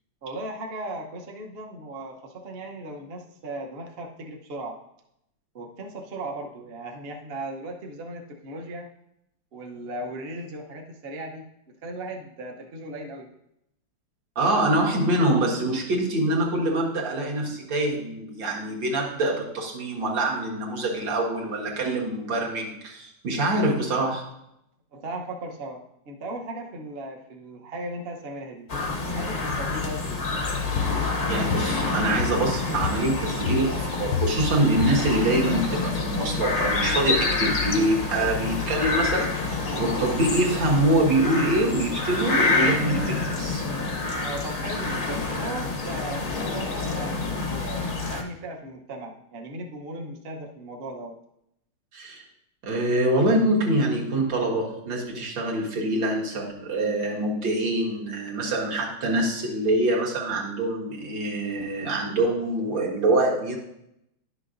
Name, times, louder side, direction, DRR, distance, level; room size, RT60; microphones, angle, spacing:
voice 1, 0.2-4.8 5.5-8.9 9.5-11.5 11.8-13.3 24.9-28.7 29.0-30.2 44.2-51.2, right 1 dB, 45° right, 1 dB, 0.8 m, -37 dB
voice 2, 14.4-24.3 31.0-43.6 51.9-52.2 52.6-63.6, right 1 dB, 70° right, -2 dB, 2.2 m, -25 dB
sound 1, 28.7-48.2, left 3 dB, 55° left, 0.5 m, -27 dB
sound 2, 29.8-30.0 30.8-31.0 31.5-31.9 32.2-32.5 32.8-33.1 33.5-34.6 34.8-35.2, left 5 dB, 75° left, 1.2 m, -30 dB
11.0 x 6.7 x 2.6 m, 0.80 s
omnidirectional pair, 2.1 m